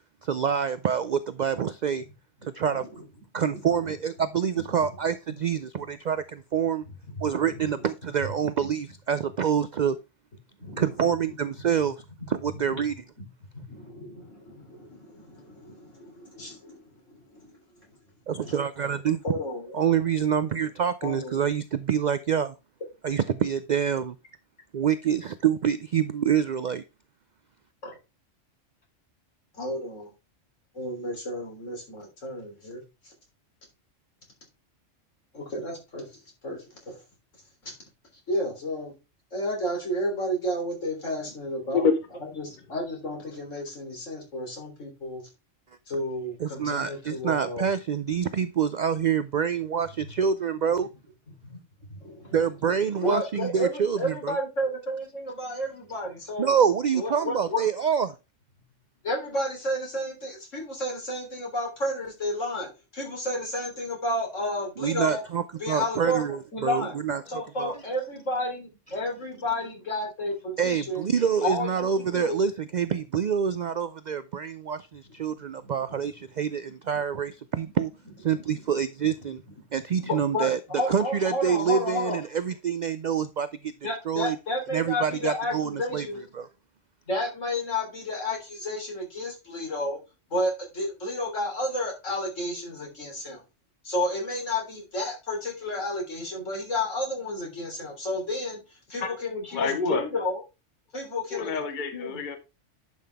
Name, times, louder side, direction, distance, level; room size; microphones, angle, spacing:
voice 1, 0.2-2.0 2.4-2.9 3.3-6.8 7.2-10.0 10.8-11.9 12.3-12.9 18.3-19.2 19.7-22.5 23.0-24.2 24.7-26.8 46.4-50.9 52.3-54.4 56.4-58.1 64.8-67.2 67.6-67.7 70.6-77.9 78.2-79.4 79.7-80.6 80.9-83.7 84.1-84.4 84.7-86.1 86.3-86.5, right 7 dB, 70° right, 0.4 m, -26 dB
voice 2, 2.7-3.0 3.5-3.6 4.6-4.9 7.6-7.7 10.6-10.9 12.2-12.3 12.7-12.8 13.5-17.6 18.4-18.6 19.2-20.0 21.0-21.4 27.8-28.0 29.6-30.1 30.8-32.8 33.1-33.2 35.3-36.0 36.4-36.6 36.9-37.0 38.3-38.9 39.3-41.9 42.4-45.2 45.9-47.7 51.4-51.6 51.9-52.4 53.0-56.5 56.9-57.6 59.0-65.2 65.6-66.2 66.5-67.0 67.3-71.1 71.4-72.4 78.3-78.4 80.0-82.2 83.8-86.2 87.1-90.0 90.3-93.4 93.8-98.6 98.9-100.4 100.9-101.6 101.9-102.2, left 1 dB, 75° left, 3.9 m, -31 dB
voice 3, 99.5-100.1 101.3-102.4, left 5 dB, 40° left, 1.1 m, -26 dB
10.5 x 5.8 x 3.4 m
omnidirectional pair, 1.3 m